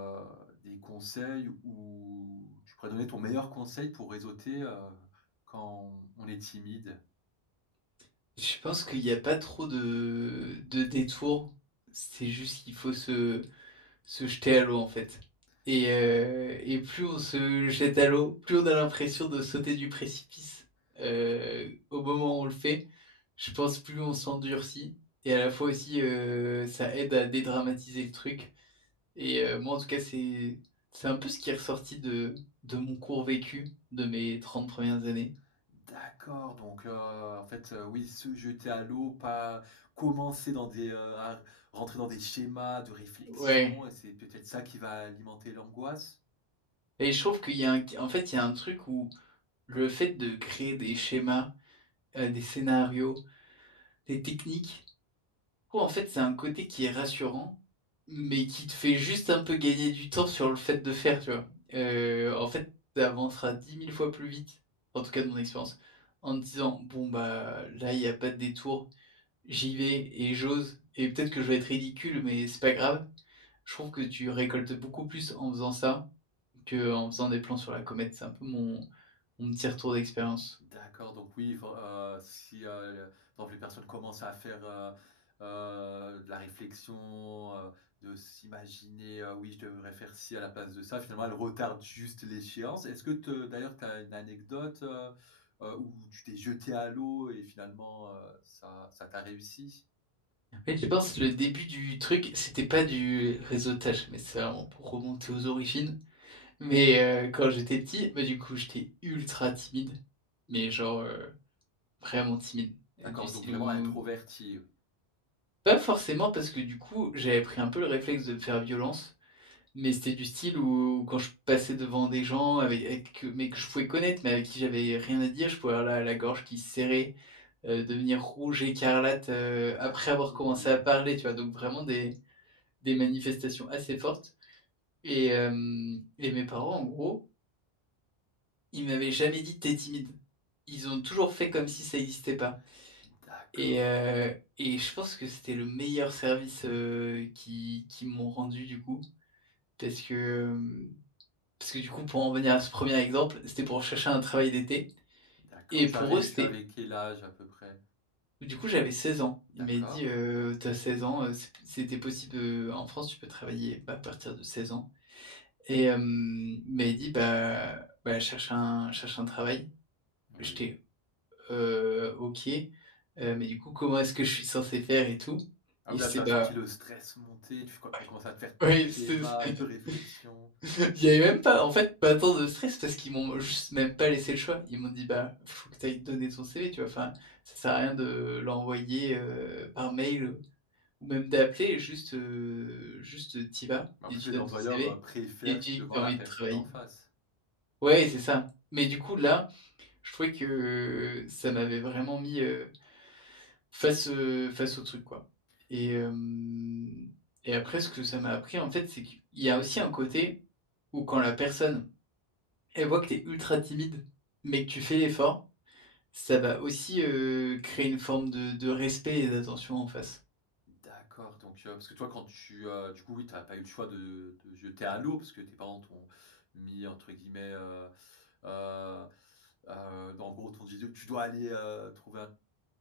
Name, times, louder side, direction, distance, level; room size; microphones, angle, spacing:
voice 1, 0.0-5.1 5.5-7.0 35.9-46.2 80.7-99.8 113.0-114.7 129.8-130.8 143.0-143.8 155.5-157.8 159.6-160.0 170.3-170.7 175.9-178.5 179.0-180.5 194.0-197.1 220.7-232.3, left 4 dB, 75° left, 1.0 m, -40 dB
voice 2, 8.4-11.5 11.9-15.2 15.7-20.6 21.0-23.0 23.4-24.9 25.2-28.5 29.2-30.5 30.9-35.3 43.3-43.8 47.0-49.1 49.7-51.5 52.1-53.2 53.6-53.7 54.1-54.8 55.7-57.5 58.1-62.6 63.0-64.4 64.9-65.9 66.2-68.8 69.4-73.0 73.3-76.0 76.7-78.8 79.4-80.5 100.7-105.9 106.2-109.9 110.5-111.3 112.0-114.0 115.6-119.1 119.4-132.1 132.8-134.1 134.5-134.6 135.0-137.2 138.7-140.1 140.7-143.0 143.5-149.0 149.8-150.9 151.6-154.8 155.7-156.5 158.4-164.8 165.1-167.8 168.0-169.6 170.4-170.7 171.4-172.9 173.2-175.4 175.9-176.5 177.9-178.0 178.6-179.5 179.9-180.0 180.6-190.4 191.0-194.9 195.4-196.6 197.8-198.4 198.7-199.7 200.0-205.2 205.7-207.1 207.4-210.3 210.9-211.8 212.7-214.0 214.4-215.4 215.7-215.9 216.1-220.2, equal, 5° right, 0.7 m, -31 dB
3.2 x 2.2 x 2.3 m
omnidirectional pair, 1.1 m